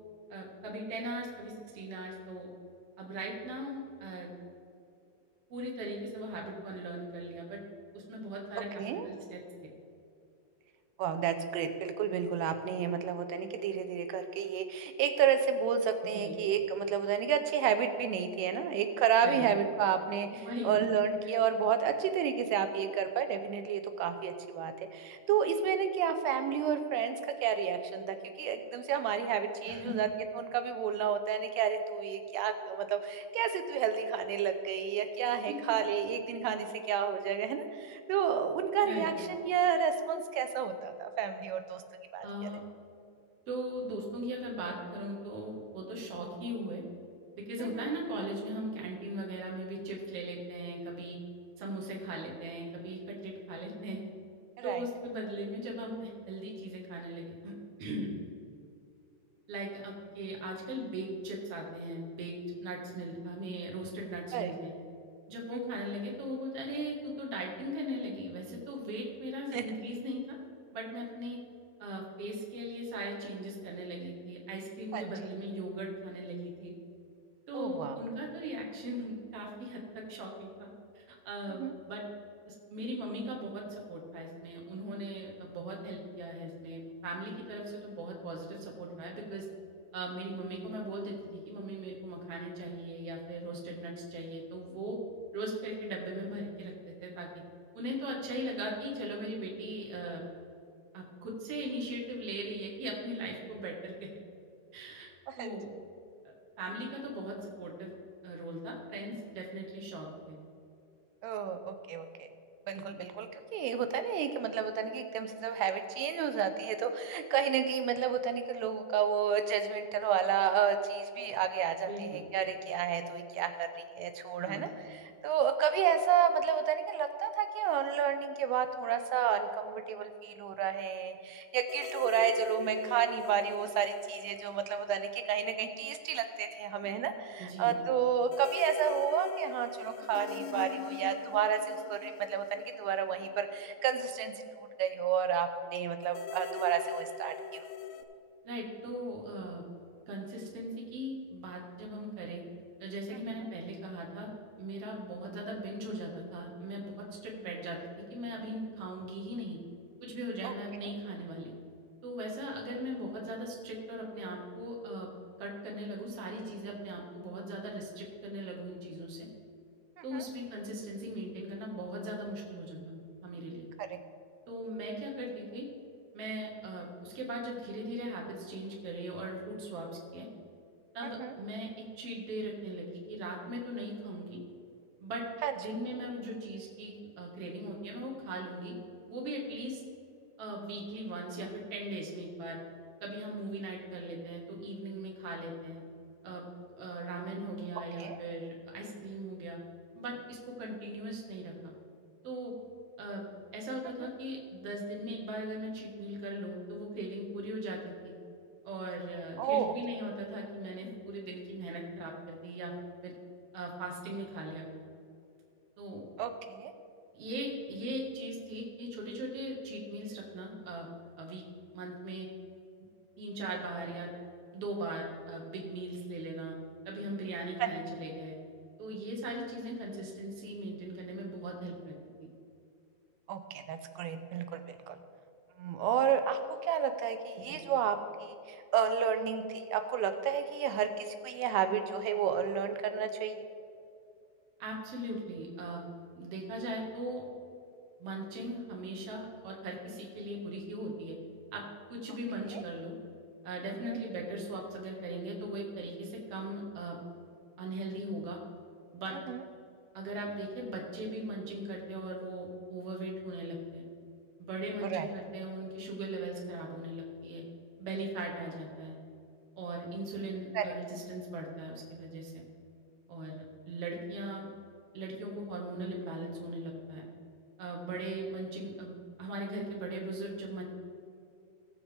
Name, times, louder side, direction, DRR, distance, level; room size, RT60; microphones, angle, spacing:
voice 1, 0.3-2.5 3.0-4.3 5.5-7.6 7.9-9.7 16.1-16.4 19.2-19.5 20.4-20.8 29.6-30.0 35.5-35.6 38.8-39.1 42.2-42.6 43.5-46.8 47.4-51.2 51.6-54.0 54.6-57.5 57.8-58.2 59.5-62.3 62.6-64.7 65.3-70.4 70.7-71.4 71.8-76.7 77.5-80.7 80.9-82.0 82.5-89.5 89.9-95.0 95.3-96.7 97.0-97.3 97.7-100.2 100.9-104.1 104.7-105.7 106.6-107.9 108.2-110.4 112.7-112.8 121.9-122.2 124.4-124.8 137.4-137.8 148.4-149.6 150.1-152.4 152.8-154.3 154.6-159.6 160.0-161.5 162.0-165.1 165.4-169.3 170.0-173.6 174.5-175.6 176.1-179.9 180.1-180.3 180.9-181.7 182.0-184.4 185.0-185.2 185.5-188.7 189.1-189.8 190.4-192.6 193.0-195.8 196.2-196.4 196.7-199.6 199.9-201.7 202.2-202.5 203.0-203.3 203.5-208.1 208.6-212.7 213.0-213.1 213.5-214.6 215.8-216.1 217.1-220.9 221.2-221.4 221.7-222.3 223.2-224.1 224.5-226.5 226.8-228.4 228.8-231.9 232.2-232.3 237.4-237.6 244.6-245.9 246.1-247.2 248.0-251.2 251.5-251.6 251.9-252.9 253.4-257.0 257.6-258.4 258.9-259.2 259.9-263.9 264.5-267.4 267.8-269.0 269.6-272.4 273.1-274.5 274.9-277.1 277.6-280.6, right 1 dB, 70° right, -1 dB, 1.4 m, -39 dB
voice 2, 8.8-9.1 11.0-27.2 27.4-30.1 30.4-41.8 42.1-42.3 47.6-47.8 54.6-54.8 64.3-64.5 65.5-65.8 69.5-69.6 74.9-75.1 77.5-78.0 81.5-81.7 105.3-105.6 111.2-112.3 112.7-144.3 144.6-147.4 153.3-153.5 160.4-160.5 170.1-170.3 173.9-174.0 181.0-181.3 185.4-185.6 198.0-198.2 204.0-204.1 209.4-209.7 216.2-216.7 227.6-227.7 233.3-235.0 235.6-243.3 252.5-252.6 253.8-254.0 259.3-259.4 264.8-265.1 270.6-270.8, right 8 dB, 85° right, 8 dB, 3.3 m, -31 dB
sound 1, 131.7-135.4 135.7-135.8 138.3-143.7 146.0-148.0, left 6 dB, 85° left, 2.5 m, -43 dB
18.0 x 7.2 x 3.5 m, 2.5 s
omnidirectional pair, 5.6 m